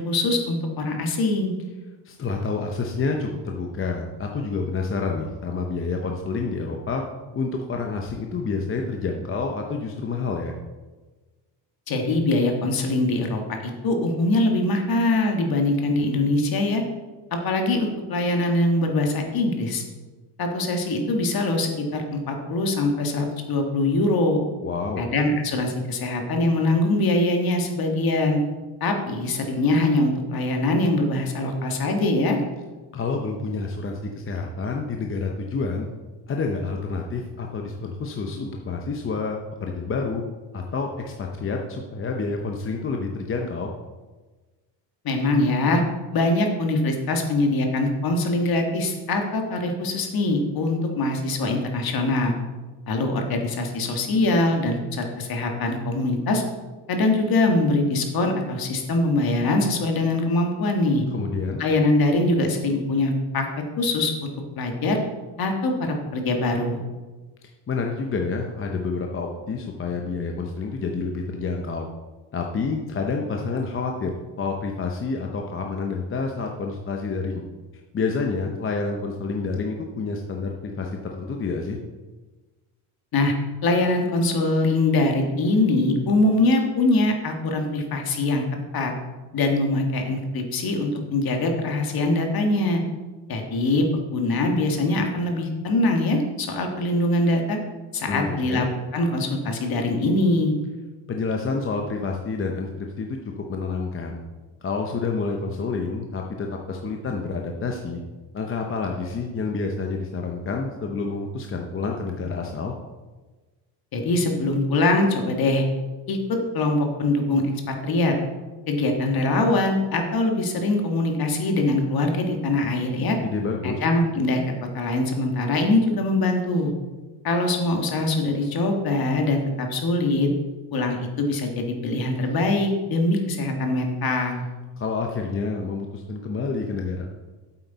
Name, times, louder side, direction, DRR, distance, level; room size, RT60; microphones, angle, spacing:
voice 1, 0.0-1.5 11.9-16.8 17.4-19.8 20.4-24.4 25.0-28.4 28.8-32.4 45.0-45.8 46.1-52.3 52.9-56.4 56.9-61.0 61.6-63.4 63.8-64.3 64.6-65.0 65.4-66.8 83.1-83.3 83.6-88.4 88.7-88.9 89.3-92.8 93.3-93.9 94.1-97.6 97.9-98.7 98.9-100.5 113.9-115.6 116.1-118.1 118.7-123.2 123.6-124.4 124.7-126.7 127.2-130.3 130.7-134.4, left 2 dB, 45° left, 3 dB, 1.6 m, -23 dB
voice 2, 2.0-7.0 7.3-10.5 24.6-25.1 32.9-35.9 36.3-40.2 40.5-43.7 61.1-61.6 67.4-71.9 72.3-77.4 77.9-81.8 98.1-98.7 101.1-103.2 103.5-104.2 104.6-108.0 108.3-112.7 123.2-123.8 134.8-137.1, left 4 dB, 25° left, 2 dB, 0.7 m, -28 dB
8.3 x 8.2 x 4.0 m, 1.2 s
cardioid pair, 140°, 50 cm